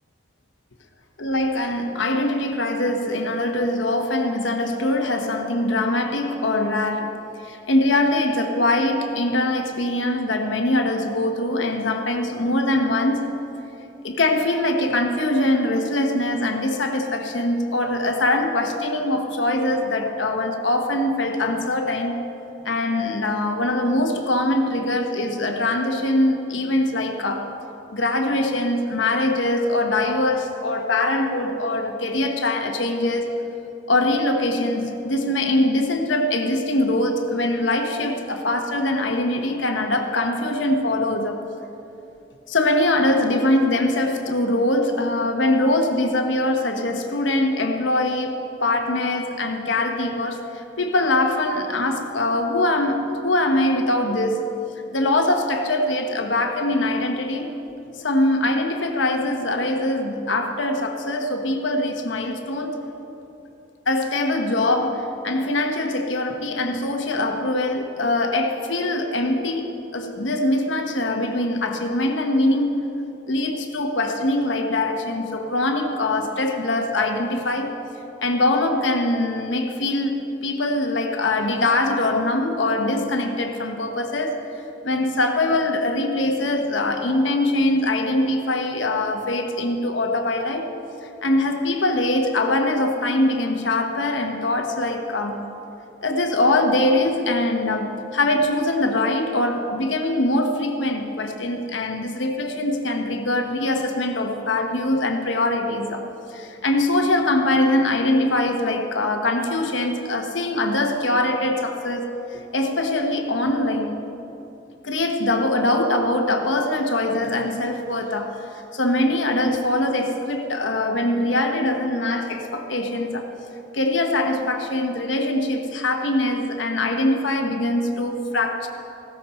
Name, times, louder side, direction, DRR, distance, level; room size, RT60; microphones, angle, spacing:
voice 1, 1.2-7.2 7.4-13.3 14.0-22.2 22.6-27.5 27.9-33.3 33.9-41.5 42.5-54.5 54.9-57.5 58.0-62.8 63.9-72.9 73.3-77.8 78.2-84.4 84.8-90.7 91.0-95.5 96.0-106.0 106.3-114.0 114.8-123.3 123.7-128.7, left 1 dB, 90° left, 4 dB, 1.3 m, -22 dB
15.5 x 13.5 x 4.4 m, 2.9 s
head